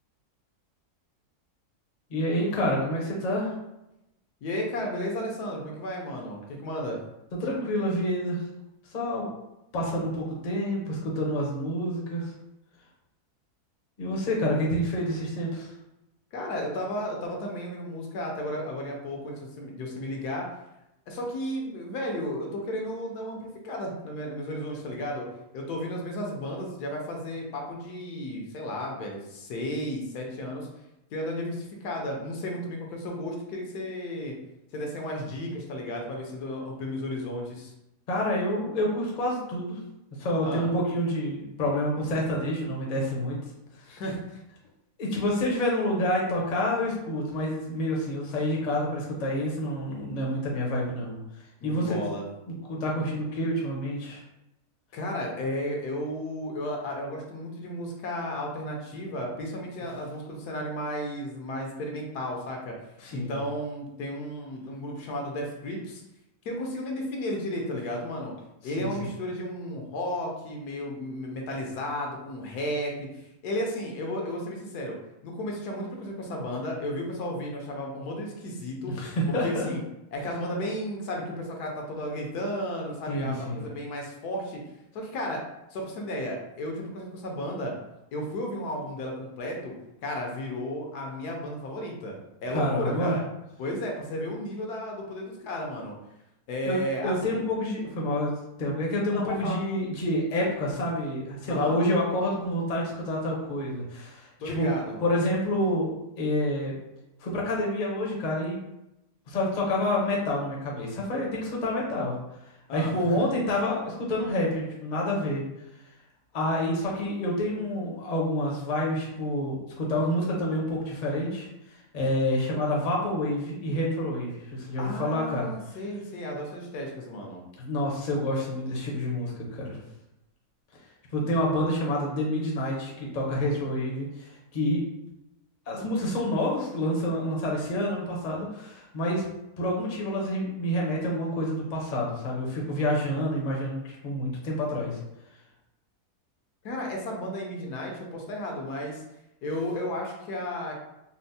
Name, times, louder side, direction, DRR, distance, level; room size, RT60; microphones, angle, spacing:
voice 1, 2.1-3.5 7.4-8.4 8.9-9.2 9.7-12.3 14.0-15.7 38.1-39.8 40.2-43.4 45.0-51.2 51.6-52.1 52.7-54.2 63.0-63.4 68.8-69.1 78.9-79.7 83.1-83.6 92.5-93.2 96.6-104.7 105.0-106.7 107.2-108.6 109.3-112.2 112.7-115.4 116.3-121.5 121.9-125.5 127.6-129.8 131.1-134.9 135.7-139.2 139.6-145.0, left 1 dB, 40° left, -2 dB, 0.6 m, -28 dB
voice 2, 4.4-7.0 16.3-20.5 21.1-25.3 25.5-30.7 31.1-34.3 34.7-37.7 40.4-40.7 43.9-44.4 51.6-52.3 54.9-62.7 63.1-66.0 66.4-68.3 68.6-75.0 75.2-78.9 79.4-79.8 80.1-84.6 84.9-85.4 85.7-87.7 88.1-89.7 90.0-92.2 92.4-93.2 93.6-96.0 96.5-97.4 99.1-99.6 101.5-101.8 104.4-105.0 112.7-113.2 124.8-127.4 146.6-149.0 149.4-150.7, left 1 dB, 80° left, 0 dB, 1.2 m, -33 dB
4.3 x 2.0 x 2.6 m, 0.89 s
omnidirectional pair, 1.7 m